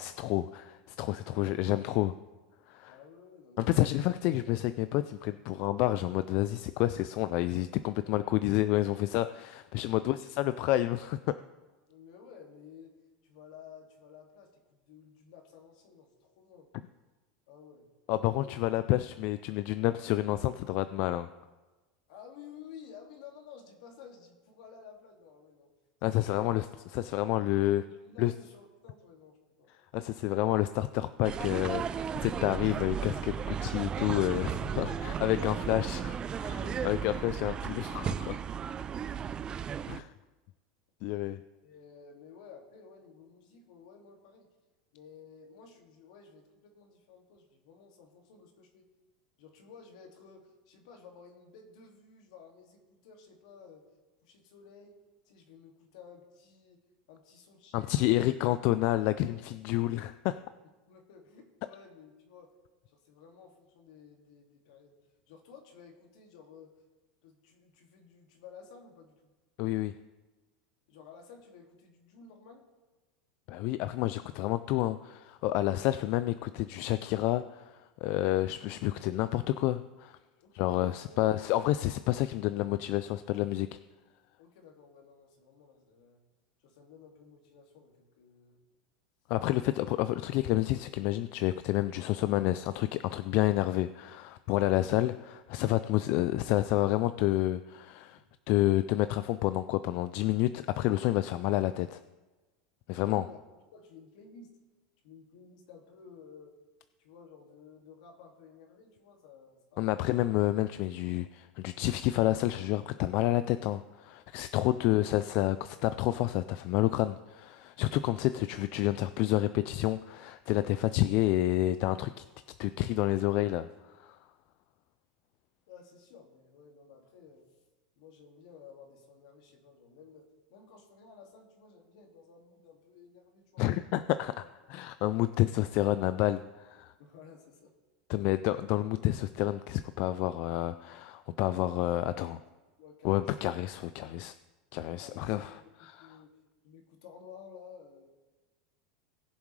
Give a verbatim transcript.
C'est trop, c'est trop, c'est trop, j'aime trop. En plus, à chaque fois que, tu sais, que je me suis avec mes potes, ils me prennent pour un bar, genre en mode, vas-y, c'est quoi ces sons là? Ils étaient complètement alcoolisés, ouais, ils ont fait ça. Mais je suis en mode, ouais, c'est ça le prime. Mais ouais, mais tu vas à la, tu vas à la plage, t'écoutes du, du Naps à l'ancienne, non, c'est trop bien. Ah ouais. Ah, par contre, tu vas à la plage, tu mets, tu mets du nappe sur une enceinte, ça devrait être mal, hein. Ah oui, oui, oui, ah oui, non, non, non, je dis pas ça, je dis pour aller à la plage, non, ouais, non. Ah, ça, c'est vraiment le, ça, c'est vraiment le, Le le, Naps sur l'enceinte, ouais, non, je peux pas. ah, ça, c'est vraiment le starter pack. Euh, tu sais, t'arrives avec casquette Gucci et tout, euh, avec un flash, avec un flash et un pull. Je dirais. Et, euh, mais ouais, après, ouais, niveau musique, ouais, ouais, moi pareil. Mais moi, je, suis- je- ouais, je vais être complètement différent de toi. Je dis vraiment, c'est en fonction de ce que je fais. Genre, tu vois, je vais être, euh, je sais pas, je vais avoir une bête de vue, je vais avoir mes écouteurs, je sais pas, euh, coucher de soleil. Tu sais, je vais m'écouter un petit, un petit son Un chill. petit Eric Cantona, la Greenfield Joule. Ouais, mais tu vois, genre, c'est vraiment en fonction des, des, des périodes. Genre, toi, tu vas écouter, genre, euh, tu, tu fais du, tu vas à la salle ou pas du tout? Oui, oui. Genre, à la salle, tu vas écouter du Jul normal? Bah oui, après moi j'écoute vraiment tout, hein. Oh, à la salle, je peux même écouter du Shakira, euh, je peux, je peux écouter n'importe quoi. Ok, Genre, euh, c'est pas, c'est- en vrai, c'est c'est pas ça qui me donne la motivation, c'est pas de la musique. ok, d'accord, ouais, non, non, c'est vraiment là, c'est, euh, genre, ça me donne un peu de motivation avec quelques. Après, le fait, après, enfin, le truc avec la musique, c'est qu'imagine, tu vas écouter même du Sosomanes, un truc, un truc bien énervé pour aller à la salle, ça va te, mo- euh, ça, ça va vraiment te, te, te mettre à fond pendant quoi? Pendant dix minutes, après le son il va se faire mal à la tête. Mais Ok, vraiment. d'accord. Pourquoi tu mets une playlist? Tu mets une playlist un peu, euh, tu vois, genre de, de rap un peu énervé, tu vois, ça, ça Non, mais après, même, euh, même tu mets du, du tif kiff à la salle, je te jure, après t'as mal à la tête, hein. Parce que c'est trop de, ça, ça, quand ça tape trop fort, ça t'a fait mal au crâne. Surtout quand tu sais, tu, tu tu viens de faire plusieurs répétitions, t'es là, t'es fatigué et t'as un truc qui, te qui te crie dans les oreilles, là. Ah, c'est sûr, mais ouais, non, mais après, euh, moi j'aime bien avoir des sons énervés, je sais pas, genre, même, même quand je fais rien à la salle, tu vois, j'aime bien être dans un mood un peu énervé, tu vois, pour m'énerver. Un mood testostérone à balle. Voilà, c'est ça. Putain, mais dans, dans le mood testostérone, qu'est-ce qu'on peut avoir euh, on peut avoir, euh, attends. Ouais, Ouais, bah, Caris. Caris, ouais, Caris. Caris. Caris, Après, je m'écoute euh, je m'écoute Hors Noir, là. euh,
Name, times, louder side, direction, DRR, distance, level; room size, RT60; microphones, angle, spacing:
voice 1, 0.0-2.1 2.7-3.0 3.6-11.3 18.1-21.3 26.0-27.8 28.2-28.3 29.9-36.1 36.4-38.4 39.9-40.1 41.0-41.4 57.7-60.4 69.6-69.9 73.5-80.2 80.5-83.7 89.3-98.2 98.5-102.0 102.9-103.2 109.8-122.2 122.6-123.7 124.0-124.2 133.6-136.9 138.1-142.4 143.0-144.3 144.7-145.5 145.9-146.1, left 15 dB, 50° left, 12 dB, 0.4 m, -29 dB
voice 2, 2.9-3.9 11.9-13.0 13.2-16.7 17.5-17.9 18.1-18.7 22.1-25.7 26.1-26.5 27.7-29.7 34.7-36.0 36.4-37.2 37.6-37.7 39.0-39.2 39.8-40.0 41.6-44.5 44.9-48.9 49.4-53.9 54.2-55.0 55.3-58.1 60.9-62.5 62.9-65.0 65.3-66.7 67.2-69.1 70.9-72.7 80.4-81.5 84.4-86.2 86.6-88.6 98.1-98.2 103.0-103.4 103.7-104.6 105.0-106.6 107.0-110.0 125.7-127.5 128.0-133.7 137.0-137.7 142.1-142.4 142.8-143.5 145.0-146.4 146.6-148.1, left 6 dB, 75° left, 2 dB, 2.2 m, -53 dB
sound 1, 31.2-40.0, right 7 dB, 25° right, 0.4 m, -35 dB
19.5 x 7.1 x 3.3 m, 1.2 s
supercardioid pair, 140°, 4 cm